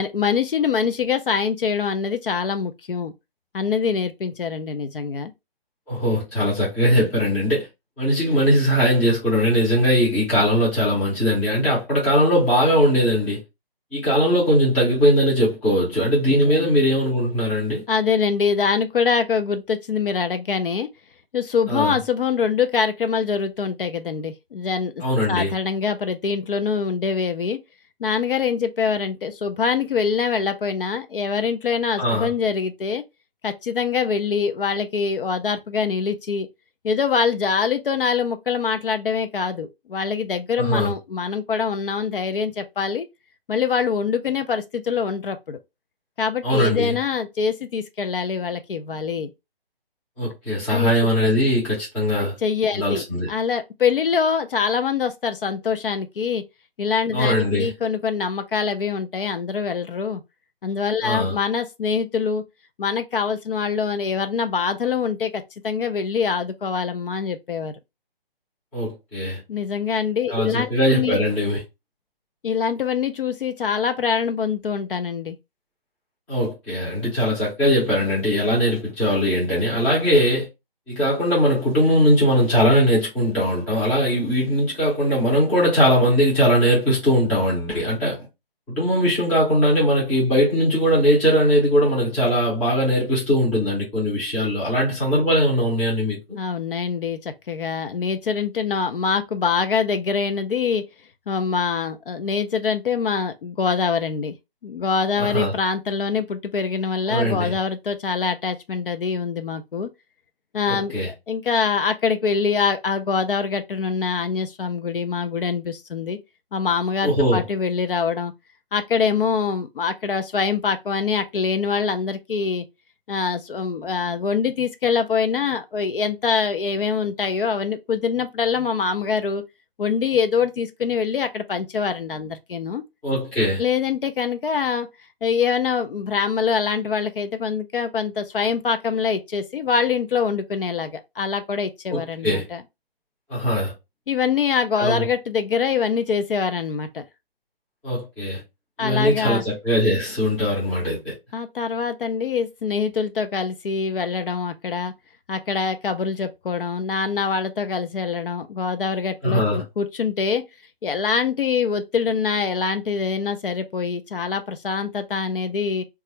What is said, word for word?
మనిషిని మనిషిగా సాయం చేయడం అన్నది చాలా ముఖ్యం అన్నది నేర్పించారండి నిజంగా. ఓహో! చాలా చక్కగా చెప్పారండి. అంటే మనిషికి మనిషి సహాయం చేసుకోవడం అనేది నిజంగా ఈ ఈ కాలంలో చాలా మంచిదండి. అంటే అప్పటి కాలంలో బాగా ఉండేదండి. ఈ కాలంలో కొంచెం తగ్గిపోయిందనే చెప్పుకోవచ్చు. అంటే దీని మీద మీరేమనుకుంటున్నారండి? అదేనండి. దానికి కూడా ఒక గుర్తొచ్చింది మీరు అడగగానే. ఆ! శుభం, అశుభం రెండు కార్యక్రమాలు జరుగుతూ ఉంటాయి కదండీ! జన్ అవునండి. సాధారణంగా ప్రతి ఇంట్లోనూ ఉండేవే అవి. నాన్నగారు ఏం చెప్పేవారంటే, శుభానికి వెళ్ళినా వెళ్ళకపోయినా ఎవరింట్లో అయినా ఆ! అశుభం జరిగితే ఖచ్చితంగా వెళ్ళి వాళ్ళకి ఓదార్పుగా నిలిచి, ఏదో వాళ్ళ జాలితో నాలుగు ముక్కలు మాట్లాడడమే కాదు. వాళ్ళకి దగ్గర ఆహా! మనం, మనం కూడా ఉన్నామని ధైర్యం చెప్పాలి. మళ్ళీ వాళ్ళు వండుకునే పరిస్థితుల్లో ఉండరప్పుడు. కాబట్టి అవునండి. ఏదైనా చేసి తీసుకెళ్ళాలి, వాళ్ళకివ్వాలి ఓకే. అని సహాయం చెప్పి అనేది ఖచ్చితంగా చెయ్యాలి. ఉండాల్సింది. అలా పెళ్ళిలో చాలామందొస్తారు సంతోషానికి. ఇలాంటి అవునండి. దానికి కొన్ని కొన్ని నమ్మకాలవి ఉంటాయి. అందరూ వెళ్ళరు. అందువల్ల ఆ! మన స్నేహితులు, మనకు కావాల్సిన వాళ్ళు అని ఎవరన్నా బాధలో ఉంటే ఖచ్చితంగా వెళ్లి ఆదుకోవాలమ్మా అని జెప్పేవారు. ఓకే. నిజంగా అండి. చాలా చక్కగా ఇలాంటివన్నీ చెప్పారండి ఇవి. ఇలాంటివన్నీ చూసి చాలా ప్రేరణ పొందుతూ ఉంటానండి. ఓకే. అంటే చాలా చక్కగా చెప్పారండి. అంటే ఎలా నేర్పించేవాళ్ళు ఏంటని. అలాగే ఇది కాకుండా మన కుటుంబం నుంచి మనం చాలానే నేర్చుకుంటా ఉంటాం. అలా ఈ వీటి నుంచి కాకుండా మనం కూడా చాలా మందికి చాలా నేర్పిస్తూ ఉంటామండి. అంటే కుటుంబం విషయం కాకుండానే మనకి బయట నుంచి కూడా నేచర్ అనేది కూడా మనకి చాలా బాగా నేర్పిస్తూ ఉంటుందండి కొన్ని విషయాల్లో. అలాంటి సందర్భాలేమన్నా ఉన్నాయండి మీకు? ఆ! ఉన్నాయండి చక్కగా. నేచర్ అంటే నా మాకు బాగా దగ్గరైనది ఆహ్, మా ఆహ్, నేచర్ అంటే మా గోదావరండి. గోదావరి ఆహా! ప్రాంతంలోనే పుట్టి పెరిగిన వల్ల అవునండి. గోదావరితో చాలా అటాచ్‌మెంట్ అది ఉంది మాకు. ఆహ్, ఓకే. ఇంకా అక్కడికి వెళ్ళి ఆహ్, ఆ గోదావరి గట్టునున్న ఆంజనేయ స్వామి గుడి మా గుడి అనిపిస్తుంది. మా మామగారితో ఓహో! పాటు వెళ్ళి రావడం. అక్కడేమో అక్కడ స్వయం పాకం అని అక్కడ లేని వాళ్ళందరికీ ఆహ్, స్వం ఆహ్, వండి తీసుకెళ్ళకపోయినా ఒయ్ ఎంత ఏమేమి ఉంటాయో అవన్నీ కుదిరినప్పుడల్లా మా మామగారు వండి ఏదోకటి తీసుకొని వెళ్ళి అక్కడ పంచేవారండి అందరికీను. ఓకే. లేదంటే కనుక ఏమైనా బ్రాహ్మలు అలాంటి వాళ్ళకైతే కొంత కొంత స్వయం పాకంలా ఇచ్చేసి వాళ్ళు ఇంట్లో వండుకునేలాగా అలా కూడా ఓకే. ఇచ్చేవారనమాట. ఆహా! ఇవన్నీ ఆ చాలా గోదావరి గట్టు దగ్గర ఇవన్నీ చేసేవారనమాట. ఓకే. ఇవన్నీ అలాగా చాలా చక్కగా చేస్తూ ఉంటారనమాట అయితే. ఆ తర్వాతండి స్నేహితులతో కలిసి వెళ్ళడం అక్కడ. అక్కడ కబుర్లు చెప్పుకోవడం. నాన్న వాళ్ళతో కలిసి వెళ్ళడం. గోదావరి గట్టులో ఆహా! కు కూర్చుంటే ఎలాంటి ఒత్తిడున్నా, ఎలాంటిదైనా సరే పోయి చాలా ప్రశాంతత అనేది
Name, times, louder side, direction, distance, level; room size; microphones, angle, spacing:
voice 1, 0.0-3.1 3.5-5.3 16.3-16.7 17.9-20.9 21.3-24.9 25.3-27.6 28.0-33.0 33.4-36.5 36.8-43.1 43.5-45.6 46.2-49.3 50.7-50.9 51.2-51.3 52.1-56.4 56.8-60.2 60.6-62.4 62.8-67.8 69.5-71.2 72.4-75.4 96.4-100.9 101.3-104.3 104.6-109.9 110.5-116.2 116.5-118.3 118.7-122.6 123.1-129.4 129.8-132.8 133.6-134.9 135.2-142.6 144.1-147.0 148.8-149.4 151.3-154.9 155.3-160.5 160.8-165.8, left 6 dB, 65° left, 0.5 m, -24 dB
voice 2, 5.9-7.7 8.0-13.4 13.9-17.8 21.7-21.9 25.0-25.5 32.0-32.3 40.6-40.9 46.4-47.0 50.2-52.4 52.7-53.3 57.1-57.7 61.0-61.4 68.7-69.4 70.3-71.6 76.3-80.5 80.9-88.3 88.7-96.4 105.2-105.5 107.1-107.5 110.7-111.1 117.0-117.4 133.0-133.6 141.9-142.4 143.3-143.7 144.8-145.1 147.8-148.4 148.8-151.1 159.2-159.6, equal, 5° left, 0.6 m, -20 dB
3.1 x 2.4 x 2.8 m
figure-of-eight pair, 150°, 30 cm